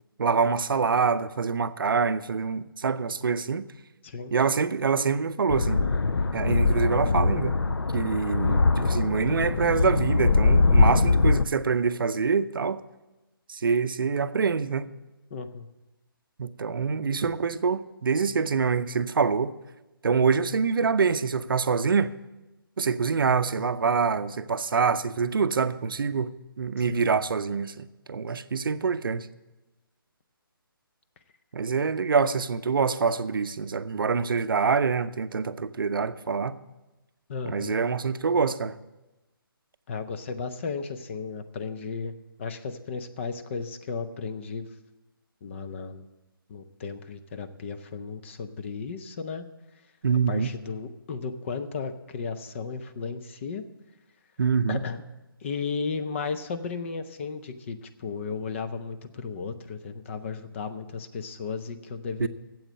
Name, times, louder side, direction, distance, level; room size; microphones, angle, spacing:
voice 1, 0.2-3.7 4.3-5.8 6.3-7.6 7.9-12.8 13.5-14.9 16.4-19.5 20.0-22.1 22.8-29.3 31.5-36.6 37.4-38.8 50.0-50.5 54.4-54.8 62.2-62.3, right 5 dB, 65° right, 0.6 m, -25 dB
sound 1, 5.5-11.4, left 3 dB, 80° left, 0.6 m, -22 dB
voice 2, 15.3-15.7 26.9-27.1 37.3-37.8 39.9-42.1 42.4-44.7 45.4-46.1 46.5-49.4 50.3-53.6 54.7-55.0 55.4-62.3, left 5 dB, 30° left, 0.7 m, -34 dB
8.8 x 7.8 x 8.5 m
figure-of-eight pair, 150°, 12 cm